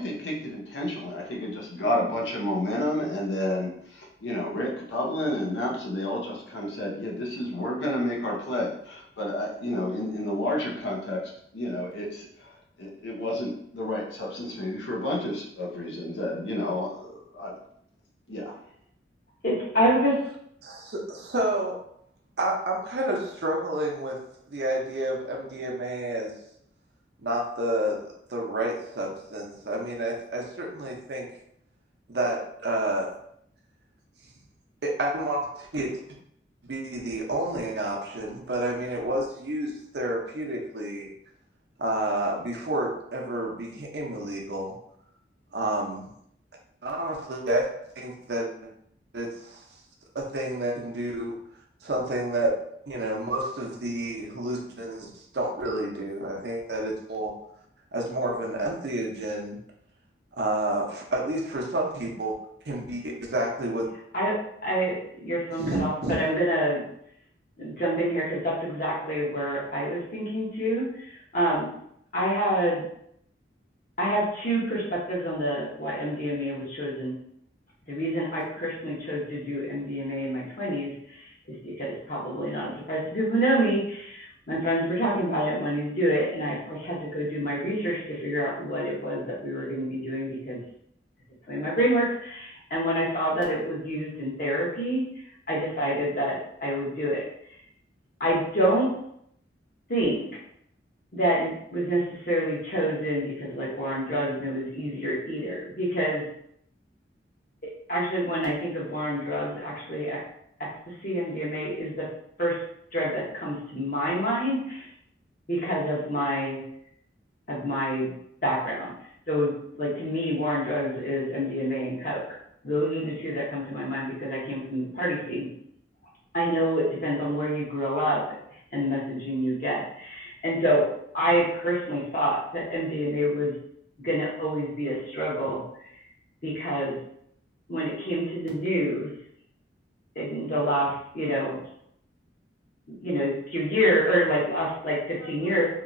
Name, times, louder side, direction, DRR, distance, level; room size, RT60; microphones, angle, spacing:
voice 1, 0.0-12.5 12.8-17.6 18.3-18.5, left 1 dB, 80° left, -2 dB, 0.7 m, -30 dB
voice 2, 19.4-20.1 64.1-64.3 64.6-66.8 67.6-71.7 72.1-72.8 74.0-77.1 77.9-81.3 81.6-90.6 91.5-95.0 95.5-97.2 98.2-98.9 99.9-100.3 101.1-106.2 107.9-110.2 111.0-112.1 112.4-112.6 112.9-114.9 115.5-116.6 117.5-118.1 118.4-118.9 119.3-119.5 119.8-122.2 122.6-125.5 126.3-128.2 128.7-130.8 131.1-133.5 134.0-135.6 136.4-137.0 137.7-139.1 140.1-141.6 142.9-145.7, equal, 50° left, -5 dB, 1.1 m, -27 dB
voice 3, 20.6-21.8 22.4-24.2 24.5-26.3 27.2-28.0 28.3-31.3 32.1-33.1 34.8-35.9 36.6-41.1 41.8-44.8 45.5-46.1 46.8-47.6 48.0-48.7 49.1-49.6 50.1-51.3 51.8-52.5 52.9-57.3 57.9-59.6 60.4-62.3 62.7-63.9 65.6-66.2, right 1 dB, 65° right, 0 dB, 0.6 m, -29 dB
2.9 x 2.8 x 2.6 m, 0.70 s
head